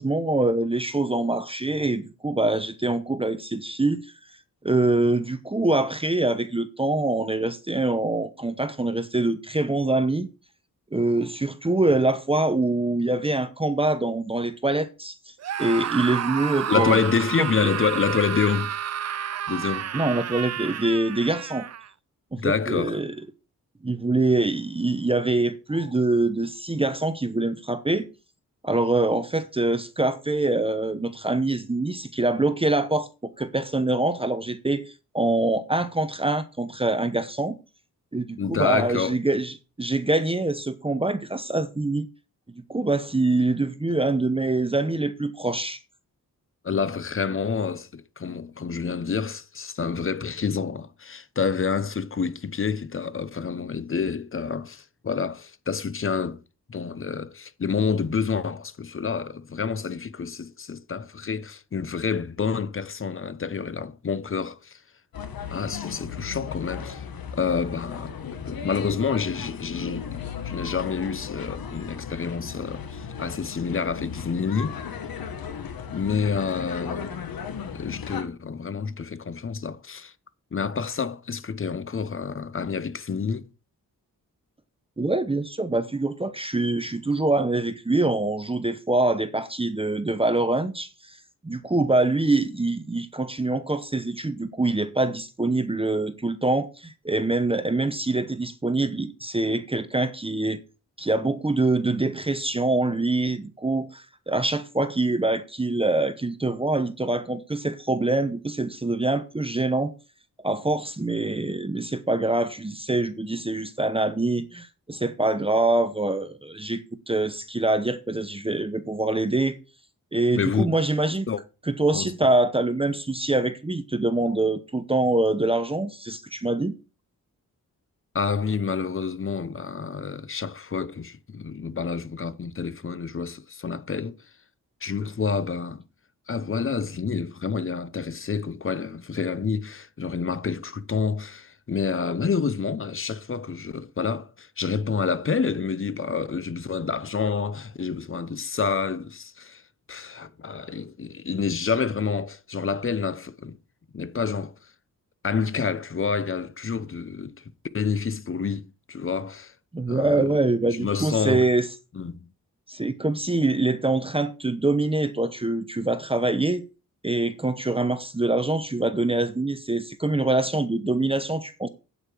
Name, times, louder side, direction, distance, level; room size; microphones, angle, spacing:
voice 1, 0.0-4.0 4.6-10.3 10.9-15.3 15.6-17.0 17.4-17.5 19.9-21.7 22.3-23.2 23.8-28.1 28.6-37.6 38.1-42.1 42.6-45.8 85.0-91.2 91.4-100.6 101.0-109.9 110.4-119.6 120.1-121.3 121.7-126.7 159.7-161.7 162.7-166.6 167.0-171.7, right 2 dB, 15° right, 0.8 m, -24 dB
Screaming, 15.4-21.9, right 10 dB, 50° right, 0.5 m, -30 dB
voice 2, 16.7-18.7 19.5-19.9 22.4-23.0 38.4-39.1 46.6-56.4 56.7-64.8 65.5-67.0 67.4-74.8 75.9-77.1 77.7-80.1 80.5-83.4 120.4-120.7 121.3-121.4 121.9-122.1 128.1-134.2 134.8-135.8 136.3-149.6 149.9-153.6 153.9-154.5 155.2-157.4 157.7-159.5 159.9-160.4 160.8-161.4 161.9-162.2, left 6 dB, 40° left, 0.8 m, -28 dB
sound 1, 65.1-78.2, left 7 dB, 85° left, 1.4 m, -36 dB
8.7 x 8.3 x 4.6 m
wide cardioid pair, 95°, 34 cm